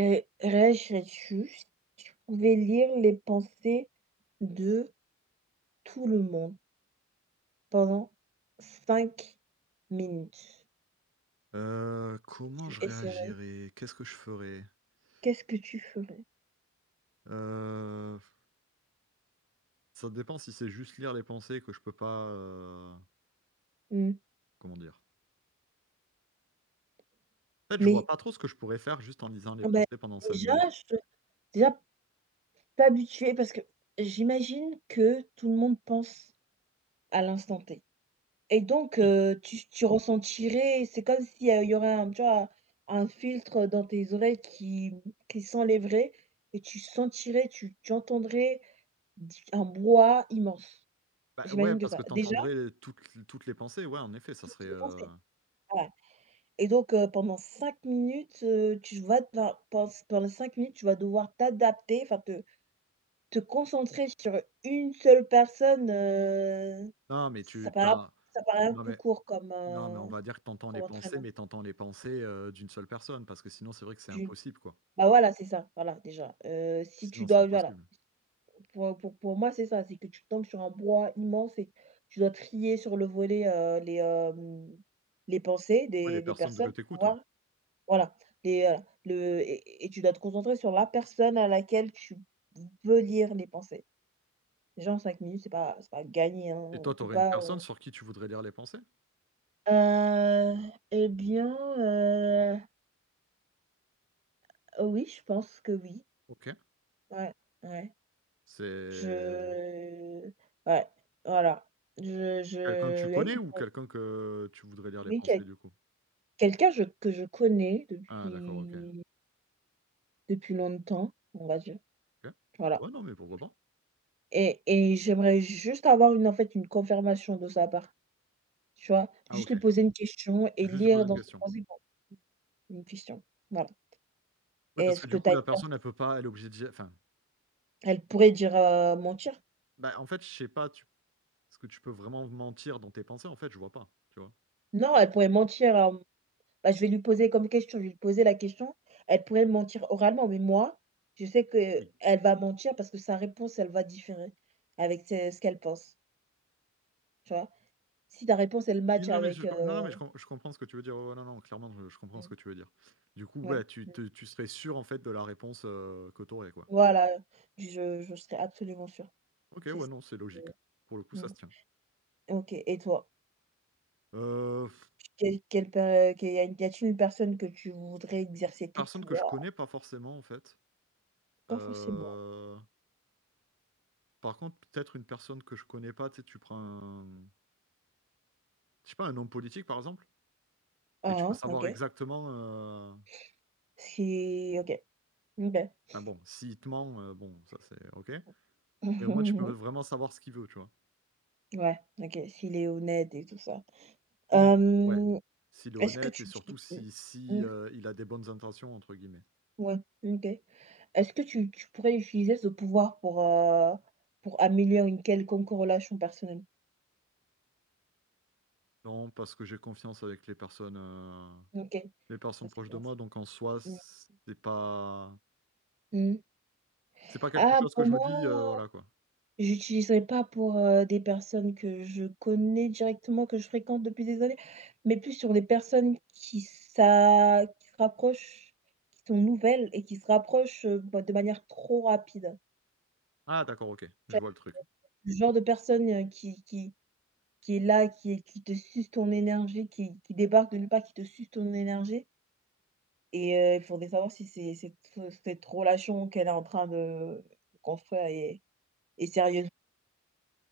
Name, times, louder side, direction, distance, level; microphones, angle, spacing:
voice 1, 0.0-1.6 2.0-3.9 4.4-4.9 5.9-6.6 7.7-8.1 8.6-9.3 9.9-10.6 12.8-13.3 15.2-16.2 23.9-24.2 27.8-28.0 29.6-29.9 30.2-31.0 31.5-31.8 32.8-33.6 34.0-36.3 37.1-37.8 38.5-42.5 42.9-45.0 45.3-46.1 46.6-48.6 49.2-50.8 51.4-51.8 52.2-52.5 54.8-55.1 55.7-55.9 56.6-62.4 63.3-66.9 67.8-68.0 68.4-68.8 69.0-70.1 70.7-70.9 74.1-74.3 75.0-77.7 78.8-81.7 82.1-84.8 85.3-87.2 87.9-88.1 88.4-92.2 92.6-93.8 94.8-96.8 97.1-97.5 99.7-102.7 104.7-106.0 107.1-107.3 107.6-107.9 108.9-110.3 110.7-110.9 111.2-111.6 112.0-113.2 115.1-115.4 116.4-119.0 120.3-121.8 122.6-122.8 124.3-127.9 128.8-131.8 132.7-133.2 133.5-133.7 134.8-135.6 137.8-139.4 144.7-146.0 146.6-148.7 149.1-150.7 151.2-154.3 154.8-155.9 157.3-157.5 158.1-159.9 162.2-162.3 163.4-163.5 166.7-167.2 167.6-169.0 170.4-170.5 171.1-171.3 172.3-173.0 175.2-178.7 179.1-179.4 181.5-182.1 191.0-191.7 193.1-193.3 193.8-194.8 195.4-195.7 198.8-199.5 201.5-203.9 204.3-205.2 205.8-206.2 206.7-206.8 207.3-207.5 209.6-213.8 214.2-216.4 221.5-221.9 225.9-226.2 227.0-228.6 229.4-237.5 237.8-238.5 239.1-242.4 245.1-246.7 247.4-252.0 253.1-254.7 255.0-257.2 257.6-258.4 259.0-259.5, right 4 dB, 30° right, 0.4 m, -28 dB
voice 2, 11.5-14.7 17.3-18.3 20.0-23.0 24.6-25.0 27.7-30.6 39.0-39.1 51.4-55.2 67.1-68.1 68.7-69.0 69.7-74.7 77.0-77.3 77.7-77.8 86.0-87.1 96.7-98.8 106.4-106.6 108.5-109.6 112.6-115.6 118.1-118.8 122.2-122.3 122.8-123.5 129.3-129.6 130.6-131.2 134.8-136.9 139.8-140.8 141.6-143.9 144.2-144.3 151.8-151.9 159.0-166.7 169.5-170.4 170.9-171.5 174.1-174.9 178.8-180.5 181.5-182.6 184.2-187.3 188.9-190.0 191.1-193.0 195.9-198.3 199.0-200.7 204.3-204.5 204.8-205.0 205.5-209.2 218.8-221.4 222.1-225.2 227.1-228.9 243.3-244.3, right 2 dB, 70° right, 6.0 m, -38 dB
head